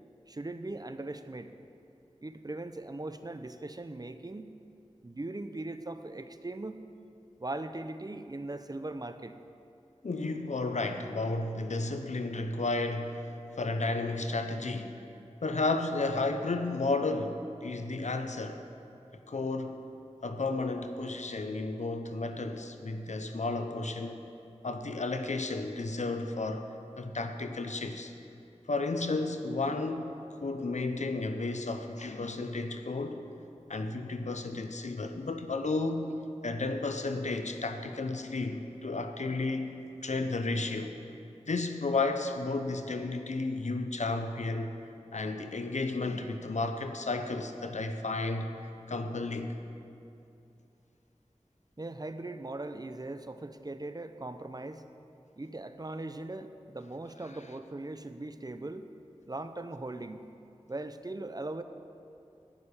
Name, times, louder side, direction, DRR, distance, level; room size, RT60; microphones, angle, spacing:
voice 1, 0.3-1.5 2.2-4.5 5.0-6.8 7.4-9.3 51.8-54.8 55.4-58.9 59.3-60.3 60.7-61.6, right 2 dB, 35° right, 10 dB, 0.6 m, -39 dB
voice 2, 10.0-15.0 15.4-18.6 19.3-19.8 20.2-24.2 24.6-28.1 28.7-33.2 33.7-36.2 36.4-39.7 40.0-41.0 41.5-44.7 45.1-48.5 48.9-49.6, left 3 dB, 80° left, 6 dB, 0.7 m, -33 dB
9.8 x 6.7 x 8.7 m, 2.6 s
wide cardioid pair, 50°, 12 cm